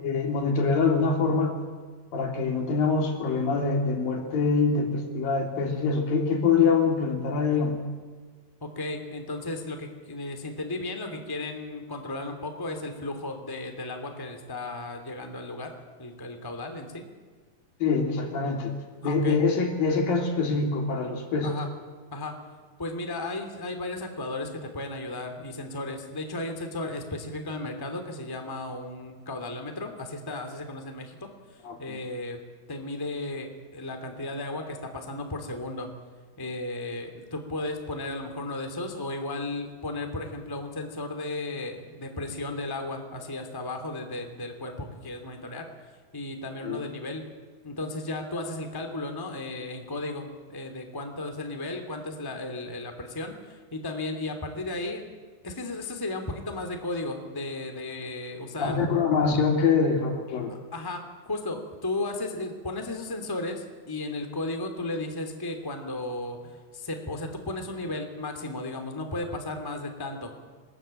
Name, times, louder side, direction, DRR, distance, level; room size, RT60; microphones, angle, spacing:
voice 1, 0.0-1.6 2.1-7.8 17.8-18.8 19.0-21.6 31.7-32.0 46.6-46.8 58.6-60.6, left 4 dB, 65° left, 3 dB, 4.5 m, -24 dB
voice 2, 8.6-15.7 16.0-17.0 19.0-19.4 21.4-21.7 22.1-22.3 22.8-32.4 32.7-35.9 36.4-47.2 47.6-55.0 55.4-58.8 60.5-70.3, left 2 dB, 5° left, 5 dB, 2.3 m, -35 dB
24.5 x 20.5 x 9.1 m, 1.5 s
omnidirectional pair, 4.5 m